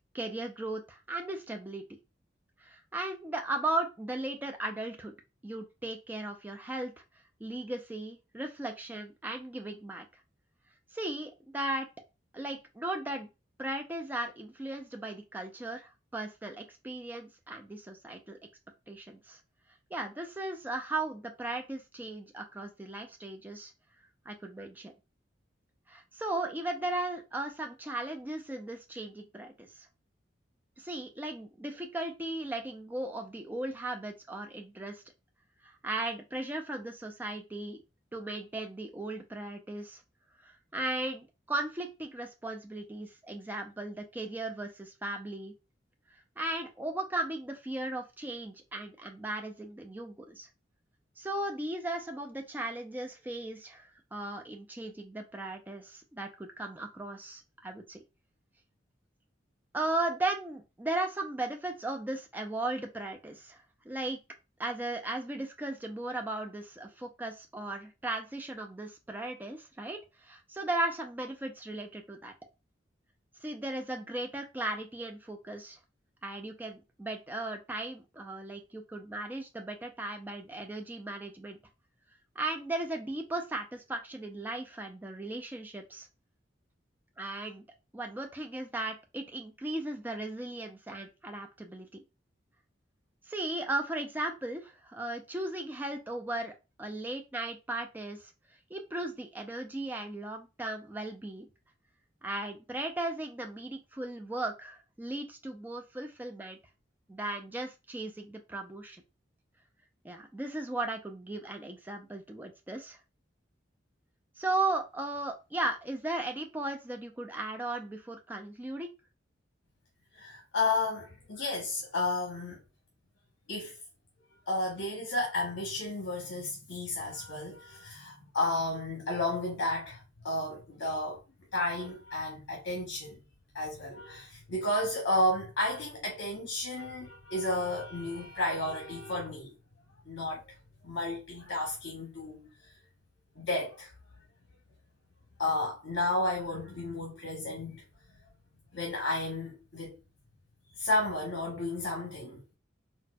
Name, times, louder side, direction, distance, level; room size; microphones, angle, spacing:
voice 1, 0.1-1.8 2.6-5.1 5.4-6.9 7.4-10.0 10.9-11.9 12.3-13.3 13.6-18.4 18.9-19.4 19.9-23.7 24.3-24.9 25.9-29.9 30.8-35.0 35.6-37.8 38.1-40.0 40.4-45.5 46.4-50.5 51.2-58.0 59.7-64.2 64.6-72.3 73.4-75.8 76.2-81.6 82.4-86.1 87.2-87.6 87.9-92.0 93.3-96.5 96.8-98.2 98.7-101.5 102.2-106.6 107.1-109.0 110.0-113.0 114.4-118.9, right 2 dB, 10° right, 0.4 m, -36 dB
voice 2, 120.1-122.6 123.5-123.7 124.5-130.0 130.2-131.2 131.5-133.2 133.5-139.5 140.1-140.4 140.8-142.5 143.4-143.9 145.4-147.8 148.7-150.0 150.8-152.4, left 2 dB, 80° left, 0.9 m, -32 dB
4.1 x 2.1 x 2.2 m
head